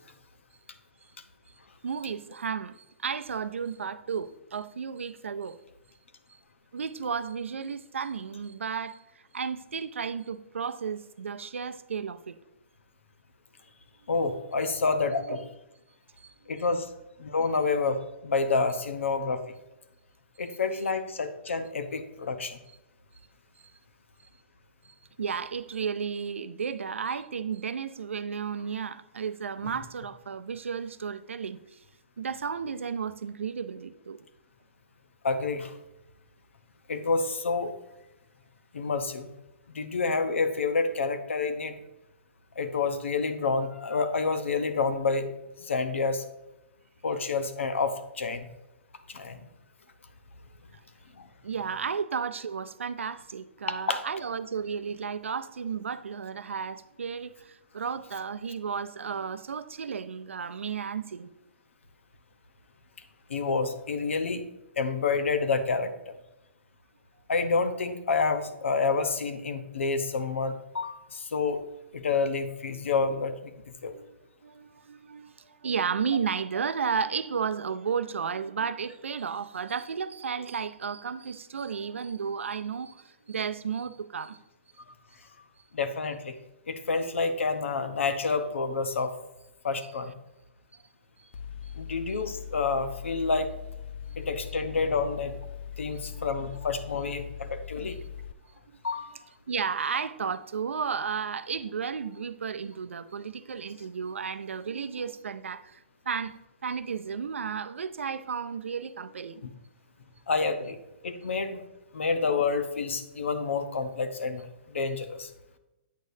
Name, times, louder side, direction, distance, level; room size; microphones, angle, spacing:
voice 1, 1.8-5.6 6.7-12.4 14.6-14.7 15.1-15.4 16.2-16.5 25.2-31.8 32.2-34.2 51.4-61.3 73.9-84.4 90.7-90.8 94.1-94.2 96.0-96.3 97.3-97.4 97.8-97.9 98.7-98.8 99.5-106.3 106.6-109.5, right 6 dB, 85° right, 0.4 m, -33 dB
voice 2, 14.1-15.4 16.5-16.9 17.2-19.4 20.4-22.6 35.2-35.7 36.9-37.7 38.7-39.3 39.7-41.7 42.6-45.3 45.6-46.2 47.0-48.5 49.1-49.4 51.1-51.3 53.7-54.0 63.3-64.4 64.8-66.2 67.3-71.6 71.9-73.5 73.8-73.9 85.7-86.4 86.7-89.2 89.6-90.2 91.8-93.5 94.2-95.4 95.8-98.0 98.8-99.1 110.3-110.8 111.0-111.6 111.9-115.3, left 4 dB, 80° left, 0.8 m, -28 dB
Mechanical fan, 91.3-98.3, left 9 dB, 50° left, 0.4 m, -40 dB
8.2 x 6.5 x 2.7 m
hypercardioid pair, 135°, 7 cm